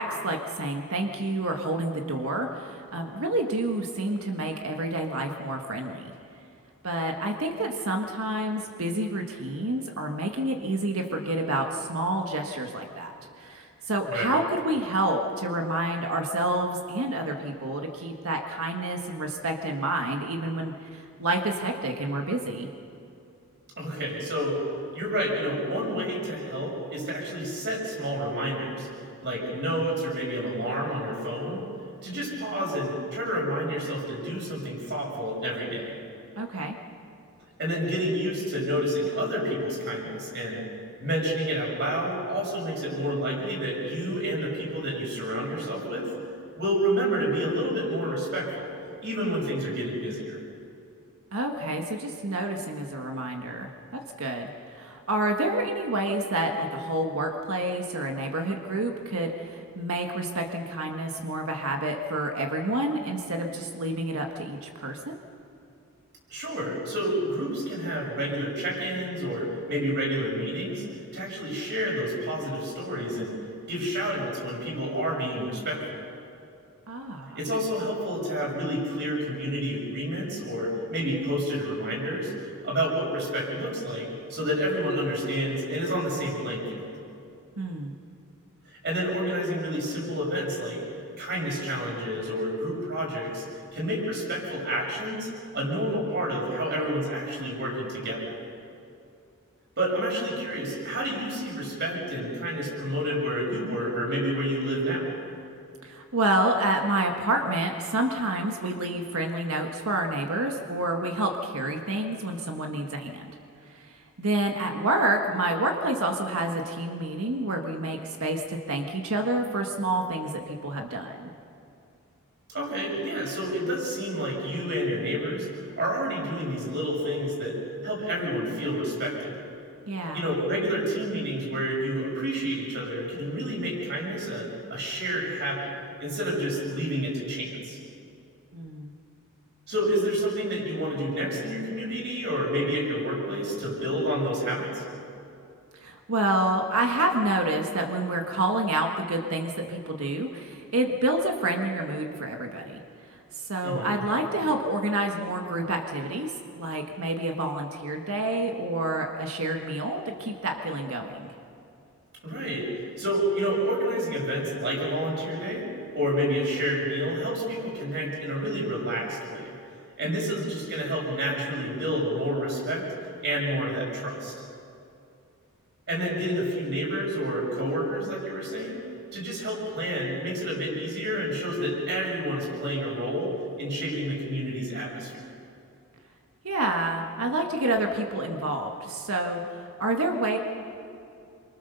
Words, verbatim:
Acts like saying thank you or holding the door um, really do seem to make everyday life more friendly. But I think that sometimes busy routines are making it easy to forget about small gestures like that. So, how could we help to remind ourselves and other people to keep that kindness and respect in mind, even when life is hectic and we're busy? Okay, so you're right. You know, one way to help is to actually set small reminders, like notes or maybe an alarm on your phone, to just pause and try to remind yourself to do something thoughtful every day. Okay. And then getting used to noticing other people's kindness and mentioning it out loud also makes it more likely that you and the people that you surround yourself with will remember to be a little bit more respectful, even when things are getting busier. Okay, so just noticing as a reminder. That's good. Are there any ways that like a whole workplace or a neighborhood group could make respect and kindness more of a habit for everyone instead of just leaving it up to each person? Sure. So groups can have regular check-ins or maybe regular meetings to actually share those positive stories and give shout-outs when people are being respectful. Ah, It's also helpful to have really clear community agreements or maybe posted reminders about what respect looks like so that everyone understands and is on the same playing field. hmm. And then organizing really simple events like kindness challenges or group projects can make respectful actions a normal part of how everyone's actually working together. But I'm actually curious, how do you see respect and kindness promoted where you work or maybe where you live now? Well, at my apartment, sometimes we leave friendly notes for our neighbors or we help carry things when someone needs a hand. Then at work, my workplace also has a team meeting where we make space to thank each other for small things that people have done. Okay, yeah, so it does seem like you and your neighbors are already doing these little things that help everyone feel respected. You Yeah. know, regular team meetings where you appreciate each other can really make kindness a, a shared habit instead of just leaving it to chance. Mm. So, is there something that you want to do next in your community or maybe at your workplace to build on those habits? Well, I have noticed that when we're calling out the good things that people do, it builds a friendlier mood for everybody. So I'd Mhm. like to help organize more group activities, like maybe a volunteer day or a shared meal to keep that feeling going. Right. So, you know, organizing events like a volunteer day or maybe a shared meal helps people connect in a really relaxed way. And this is just going to help naturally build more respect and more of that trust. And then getting a few neighbors or coworkers, like you were saying, to just help plan makes it a bit easier and shows that everyone's playing a role in shaping the community's atmosphere. Yeah, I'd like to get other people involved. So are there ways?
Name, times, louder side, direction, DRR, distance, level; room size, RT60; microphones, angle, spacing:
voice 1, 0.0-6.1 6.8-13.1 13.4-22.7 36.4-36.8 51.3-65.2 76.9-77.4 87.6-87.9 105.8-113.3 113.7-121.3 129.9-130.3 138.5-138.9 145.8-161.3 170.0-170.5 186.4-190.4, right 1 dB, 80° right, 3 dB, 1.6 m, -28 dB
voice 2, 14.0-14.4 23.8-24.6 24.9-31.6 32.0-35.9 37.6-40.6 41.0-46.1 46.6-48.7 49.0-50.4 66.3-70.8 71.1-73.3 73.7-76.0 77.3-82.3 82.6-86.9 88.6-90.8 91.2-93.4 93.7-98.4 99.8-105.1 122.5-127.6 127.8-129.4 130.1-135.7 136.0-137.8 139.7-144.8 153.6-154.0 162.2-162.7 163.0-165.7 165.9-169.5 170.0-172.8 173.2-174.3 175.9-178.8 179.1-183.3 183.6-185.2, equal, 50° right, -2 dB, 6.7 m, -29 dB
28.0 x 24.0 x 6.8 m, 2.5 s
head